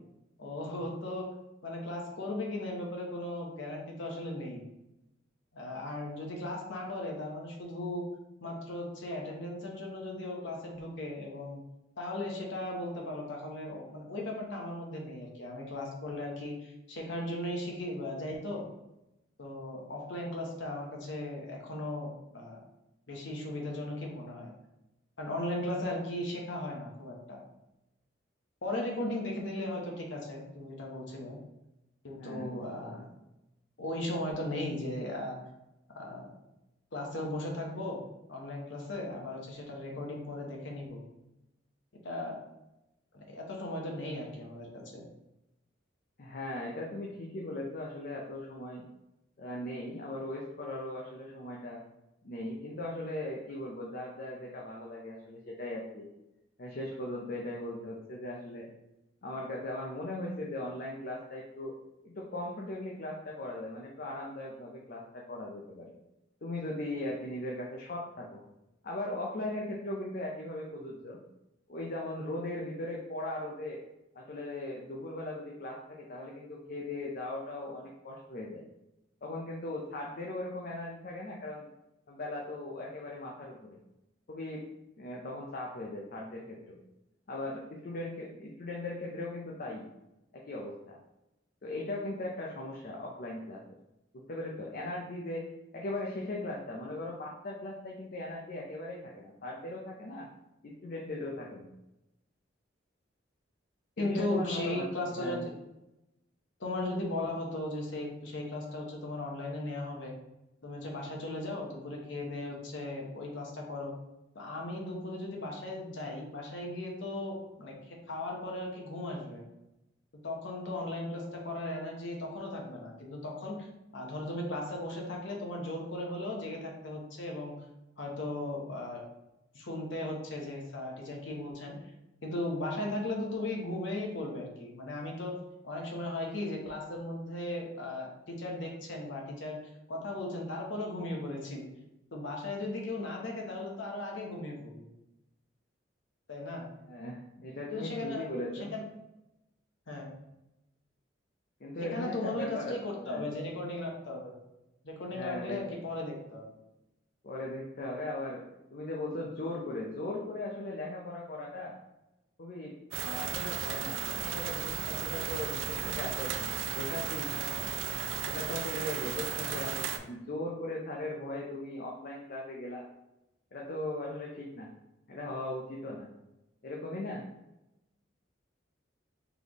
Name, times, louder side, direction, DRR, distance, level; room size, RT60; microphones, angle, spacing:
voice 1, 0.4-1.3 1.6-4.7 5.5-8.0 8.4-11.6 12.0-18.6 19.4-22.6 23.1-24.5 25.2-27.4 28.6-31.4 32.0-33.0 33.8-35.4 35.9-36.3 36.9-38.0 38.3-41.0 42.0-42.4 43.1-45.1 104.0-105.5 106.6-110.1 110.6-113.9 114.3-119.4 120.2-123.6 123.9-127.5 128.0-129.0 129.5-131.8 132.2-135.3 135.6-139.6 139.9-141.6 142.1-144.9 146.3-146.7 147.7-148.3 148.7-148.8 149.9-150.1 151.9-154.4 154.8-156.5 169.3-169.5, left 1 dB, 65° left, 0 dB, 1.0 m, -37 dB
voice 2, 32.2-33.0 46.2-48.8 49.4-51.8 52.2-56.0 56.6-58.7 59.2-61.7 62.0-65.9 66.4-68.4 68.8-71.2 71.7-73.8 74.1-78.6 79.2-81.7 82.1-83.8 84.3-84.7 85.0-86.8 87.3-89.9 90.3-91.0 91.6-93.6 94.1-95.5 95.7-100.3 100.6-101.7 104.0-105.4 146.9-148.7 151.6-152.8 153.0-153.3 155.1-155.6 157.2-158.5 158.7-161.7 162.4-166.3 166.6-167.6 168.3-172.9 173.5-174.7 175.1-176.1 176.6-177.3, left 1 dB, 50° left, -2 dB, 0.5 m, -38 dB
sound 1, 162.9-170.0, right 8 dB, 75° right, 0.4 m, -35 dB
4.0 x 3.4 x 2.9 m, 0.91 s
head